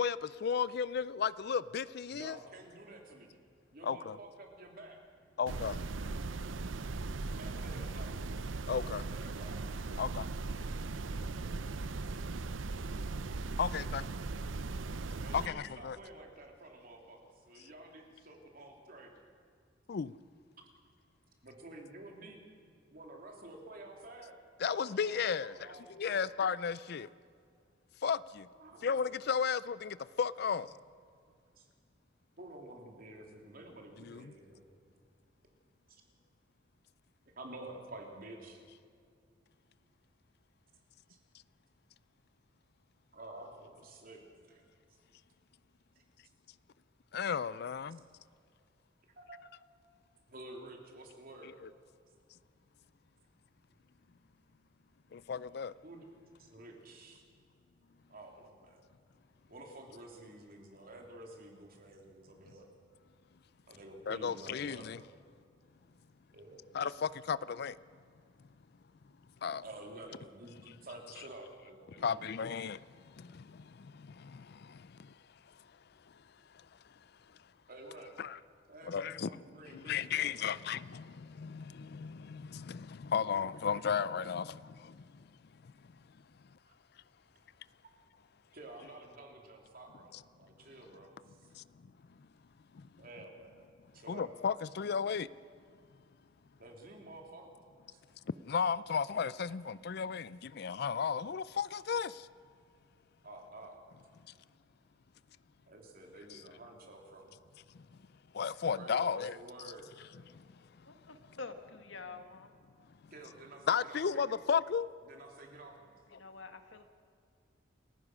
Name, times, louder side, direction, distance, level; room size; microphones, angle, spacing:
voice 1, 0.0-2.4 3.8-4.2 5.4-5.8 8.7-9.0 10.0-10.3 13.6-14.1 15.3-16.0 19.9-20.1 24.6-25.5 25.9-27.1 28.0-28.5 28.8-30.7 34.0-34.3 47.1-48.0 51.6-51.7 55.1-55.7 64.1-65.0 66.7-67.7 69.4-69.6 72.0-72.8 73.2-75.1 78.2-78.4 78.9-85.0 91.5-91.6 92.7-92.8 94.1-95.3 98.4-102.3 108.3-109.4 110.3-110.4 113.7-114.9, left 6 dB, 55° left, 0.4 m, -34 dB
voice 2, 2.1-3.3 3.7-5.0 7.3-8.2 9.1-9.7 15.2-19.2 21.4-22.4 22.9-24.4 24.7-26.3 28.6-28.9 31.6-31.7 32.4-34.6 35.9-36.0 37.4-38.6 41.1-41.2 43.1-44.6 45.9-46.0 49.2-49.4 50.3-51.5 55.8-56.1 56.4-57.2 58.1-58.8 59.5-62.7 63.7-64.9 66.3-66.6 69.6-72.2 77.7-78.1 78.7-80.5 86.7-86.8 88.5-91.5 93.0-93.6 93.9-94.3 96.6-97.5 97.9-98.0 103.2-103.8 105.7-107.4 108.7-109.9 113.1-114.3 115.0-115.9, right 2 dB, 50° right, 3.2 m, -51 dB
sound 1, 5.5-15.5, right 3 dB, 90° right, 0.7 m, -38 dB
voice 3, 110.8-112.5 116.1-116.8, left 4 dB, 75° left, 1.6 m, -47 dB
28.5 x 15.0 x 6.2 m
head